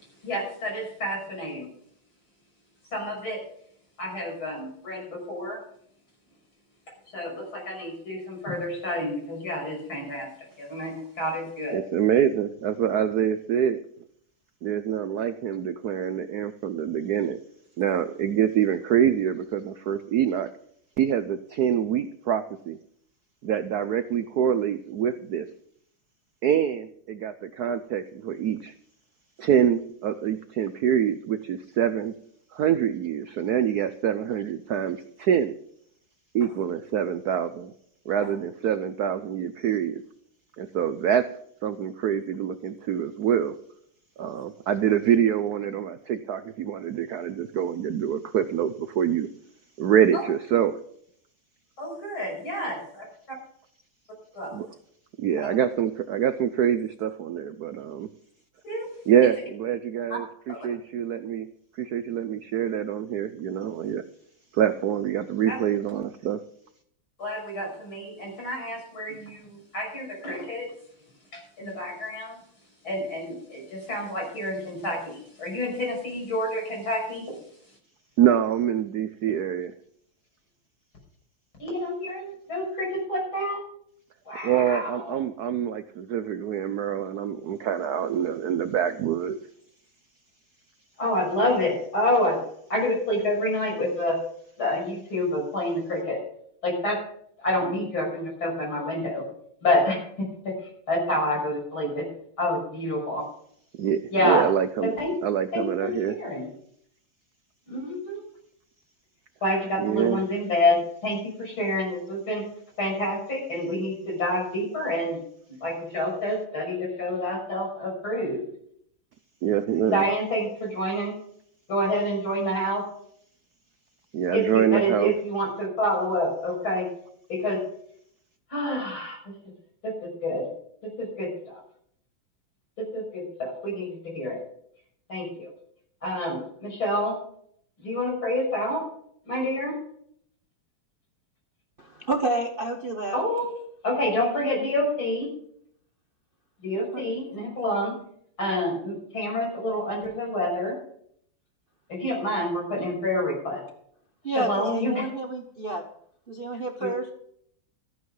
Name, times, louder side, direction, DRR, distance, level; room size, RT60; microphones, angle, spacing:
voice 1, 0.2-1.7 2.9-3.4 4.0-5.6 7.1-10.3 10.6-11.8 50.1-50.2 51.8-53.0 54.4-54.5 58.6-58.9 65.5-65.6 67.2-70.7 71.3-72.4 72.8-77.2 81.6-83.6 84.3-85.0 91.0-92.4 92.7-94.2 94.6-96.2 96.6-97.0 97.4-99.3 99.6-100.5 100.9-102.0 102.4-103.2 104.1-104.5 104.8-105.1 105.5-106.5 107.7-108.2 109.4-112.4 112.8-115.2 115.6-118.5 119.9-121.2 121.7-122.8 124.3-126.9 127.3-127.6 128.5-129.2 129.8-130.4 131.0-131.6 132.9-134.4 135.1-135.5 136.0-137.2 137.8-138.8 139.3-139.8 143.1-143.5 143.8-145.3 146.6-147.9 148.4-150.8 151.9-153.6 154.3-155.0 156.8-156.9, left 1 dB, 65° left, 0 dB, 7.1 m, -28 dB
voice 2, 11.7-13.8 14.6-17.4 17.8-20.5 21.0-22.8 23.4-25.5 26.4-28.7 29.4-32.1 32.5-35.5 36.3-37.7 38.1-40.0 40.6-41.2 41.6-43.5 44.2-49.3 49.8-50.8 54.5-54.7 55.2-58.1 59.1-61.5 61.8-64.0 64.5-66.4 78.2-79.7 84.4-89.4 103.7-106.2 109.8-110.2 119.4-120.1 124.1-125.1, right 9 dB, 75° right, 11 dB, 0.9 m, -25 dB
voice 3, 141.8-143.2 146.9-147.0 154.2-155.9 156.3-157.1, right 2 dB, 35° right, 4 dB, 0.9 m, -29 dB
14.5 x 9.5 x 5.5 m, 0.66 s
omnidirectional pair, 2.4 m